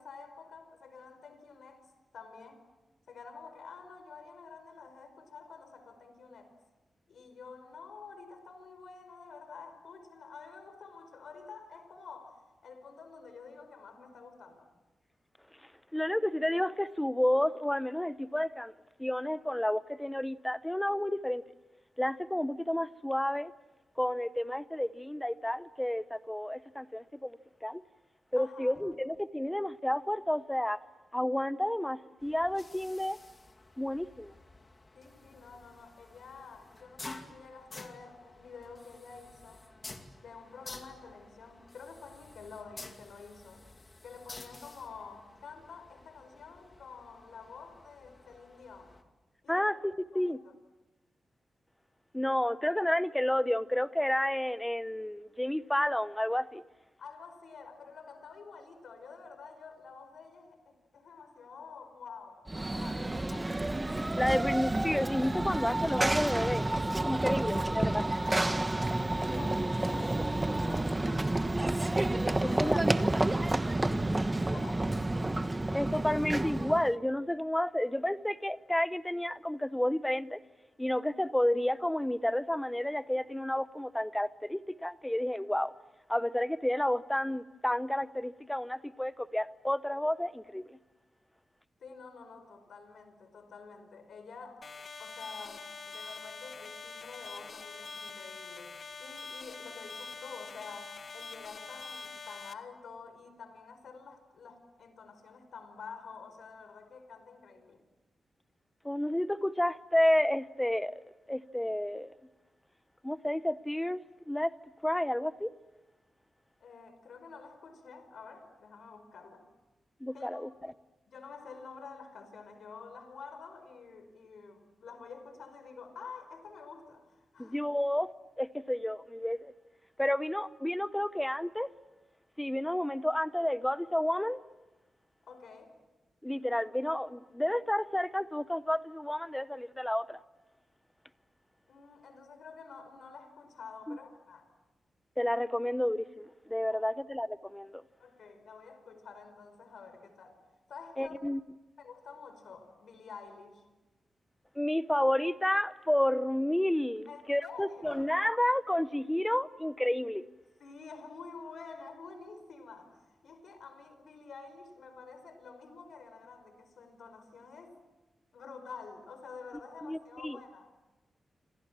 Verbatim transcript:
esa época se quedó en Thank You Next también. Se quedó como que, ah, no, yo Ariana Grande la dejé de escuchar cuando sacó Thank You Next. Y yo, no, ahorita está muy buena, de verdad, escúchenla. A mí me gusta mucho. Ahorita es como el punto en donde yo digo que más me está gustando. Lo único que sí te digo es que su voz, o al menos el tipo de canciones con la voz que tiene ahorita, tiene una voz muy diferente. La hace como un poquito más suave con el tema este de Glinda y tal, que sacó esas canciones tipo musical. Pero Ajá. sigo sintiendo que tiene demasiada fuerza, o sea, aguanta demasiado el timbre, buenísimo. Sí, sí, no, no, no, ella, yo no sé si llegaste a ver un video que ella hizo de un programa de televisión, creo que fue Nickelodeon que lo hizo, que le ponían como, canta esta canción con la voz de Celine Dion. Ah, sí, sí, sí. No, creo que no era Nickelodeon, creo que era en, en Jimmy Fallon, algo así. Algo así era, pero lo cantaba igualito, yo de verdad, yo, la voz de ella es, es demasiado wow. La de Britney Spears, incluso cuando hace los ojos de bebé, increíble, de verdad. Es totalmente igual, yo no sé cómo hace, yo pensé que cada quien tenía como que su voz diferente, y no que se podría como imitar de esa manera, ya que ella tiene una voz como tan característica, que yo dije, wow, a pesar de que tiene la voz tan tan característica, aún así puede copiar otras voces, increíble. Sí, no, no, no, totalmente, totalmente. Ella, o sea, de verdad que el timbre de voz es increíble. Y, y lo que dices tú, o sea, el llegar tan, tan alto y también hacer las, las entonaciones tan bajo, o sea, de verdad que canta increíble. Oh, no sé si tú escuchaste, este, este, ¿cómo se dice? Tears Left to Cry, algo así. Eh, creo que no la escuché. A ver, déjame buscarla. Búscala, sí, búscala. Yo no me sé el nombre de las canciones, yo las guardo y, y las voy escuchando y digo, ¡ay, esta me gusta! Yo, es que soy yo, mil veces. Pero vino, vino creo que antes, sí, vino el momento antes de God is a Woman. Ok. Literal, vino, debe estar cerca, si buscas God is a Woman, debe salir de la otra. Mm, entonces creo que no, no la he escuchado, pero es nada. Te la recomiendo durísimo, de verdad que te la recomiendo. Ok, la voy a escuchar entonces a ver qué tal. ¿Sabes qué? Eh, me gusta mucho Billie Eilish. Mi favorita por mil. Quedé obsesionada con Chihiro, increíble. Sí, es muy buena, es buenísima. Y es que a mí Billie Eilish me parece lo mismo que Ariana Grande, que su entonación es brutal. O sea, de verdad es demasiado sí, sí. buena.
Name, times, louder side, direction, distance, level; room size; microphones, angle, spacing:
voice 1, 0.0-1.9 2.1-2.6 3.1-6.5 7.1-14.7 28.4-28.8 34.9-39.6 40.2-43.6 44.0-49.0 49.4-49.7 50.1-50.5 57.0-63.5 68.4-71.5 72.4-72.8 74.5-74.9 91.8-94.7 95.0-98.7 99.0-107.8 116.6-119.4 120.1-120.5 121.1-127.6 135.2-135.7 141.7-144.5 146.7-146.9 148.0-150.4 150.7-151.2 151.8-153.6 157.0-158.1 160.6-167.8 168.3-170.7, left 5 dB, 80° left, 5.1 m, -49 dB
voice 2, 15.9-18.7 19.0-21.4 22.0-23.5 24.0-27.8 28.3-30.8 31.1-33.2 33.8-34.3 49.5-50.4 52.1-56.6 64.2-66.6 67.1-68.0 72.4-73.0 75.7-80.4 80.8-85.7 86.1-90.8 108.8-111.0 111.3-112.1 113.0-114.5 114.8-115.5 120.0-120.7 127.4-128.1 128.4-129.5 130.0-131.7 132.4-134.4 136.2-140.2 143.9-144.0 145.2-147.8 151.0-151.4 154.6-160.2 169.8-170.4, left 1 dB, 5° left, 0.8 m, -31 dB
sound 1, 32.2-49.0, left 3 dB, 30° left, 2.6 m, -51 dB
Run / Train, 62.5-76.9, right 2 dB, 15° right, 1.1 m, -30 dB
sound 2, 94.6-102.5, left 4 dB, 50° left, 1.7 m, -45 dB
28.5 x 27.0 x 7.5 m
wide cardioid pair, 125°, 0 cm